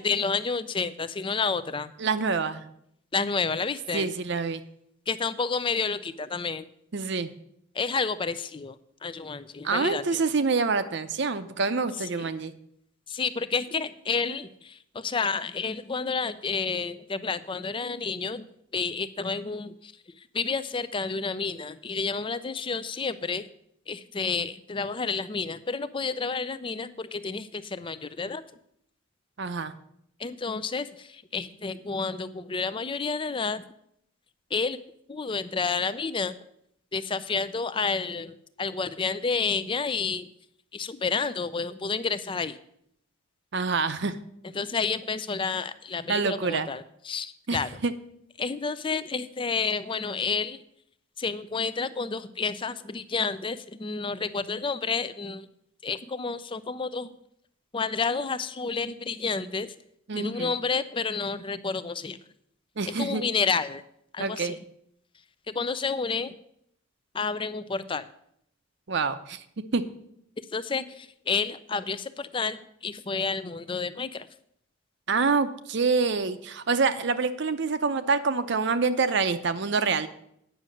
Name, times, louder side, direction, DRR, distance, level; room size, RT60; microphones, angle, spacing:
voice 1, 0.0-1.9 3.1-4.1 5.1-6.7 7.8-8.8 9.0-10.2 12.1-12.3 13.1-18.5 18.7-19.9 20.3-23.5 23.9-28.4 30.2-33.6 34.5-34.8 35.1-36.4 36.9-40.3 40.7-42.6 44.5-47.7 48.4-50.6 51.2-55.5 55.8-57.1 57.7-59.7 60.1-62.2 62.9-63.8 64.1-64.6 65.5-66.3 67.1-68.0 70.5-72.6 72.8-74.3, left 5 dB, 25° left, 14 dB, 0.4 m, -30 dB
voice 2, 2.0-2.7 3.9-4.6 6.9-7.3 9.6-12.5 29.4-29.7 43.5-44.1 46.1-46.7 47.5-47.9 60.1-60.5 62.8-63.2 64.2-64.6 68.9-69.4 69.7-69.8 75.1-80.1, right 4 dB, 55° right, 10 dB, 0.7 m, -26 dB
9.3 x 6.2 x 7.7 m, 0.73 s
head